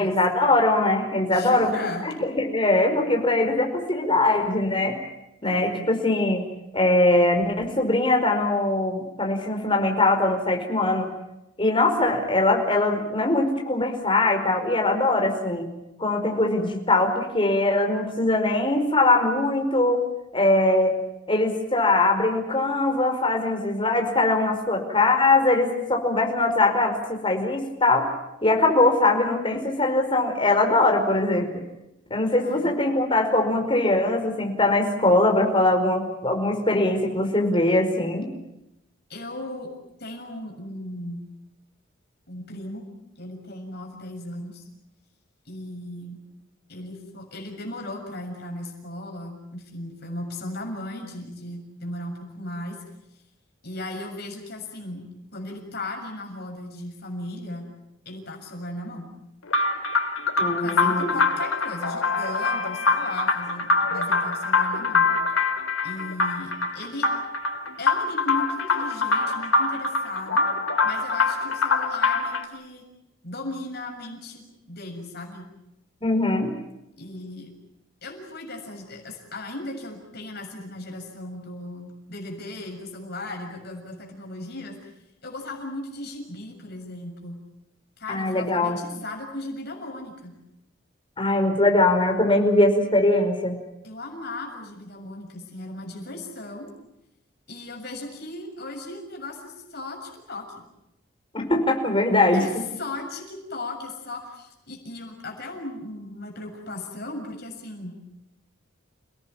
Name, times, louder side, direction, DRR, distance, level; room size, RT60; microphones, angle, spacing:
voice 1, 0.0-1.7 2.0-5.0 5.4-6.5 6.7-11.1 11.6-15.7 16.0-20.0 20.3-21.0 21.3-28.1 28.4-31.5 32.1-38.3 60.4-61.2 76.0-76.5 88.1-88.8 91.2-93.6 101.3-102.6, left 2 dB, 25° left, 3 dB, 5.1 m, -21 dB
voice 2, 1.3-2.1 5.4-5.9 32.4-32.7 39.1-39.7 40.0-41.2 42.3-42.8 43.2-44.6 45.4-46.2 46.7-52.8 53.6-55.1 55.3-57.7 58.0-59.1 60.6-65.1 65.8-67.1 67.8-70.5 70.8-72.8 73.2-75.5 77.0-77.5 78.0-84.9 85.2-87.4 88.0-90.4 93.8-96.7 97.5-100.6 102.3-108.0, left 2 dB, 50° left, 2 dB, 7.0 m, -36 dB
sound 1, 59.5-72.4, left 3 dB, 85° left, 2.8 m, -24 dB
30.0 x 18.5 x 9.0 m, 0.87 s
head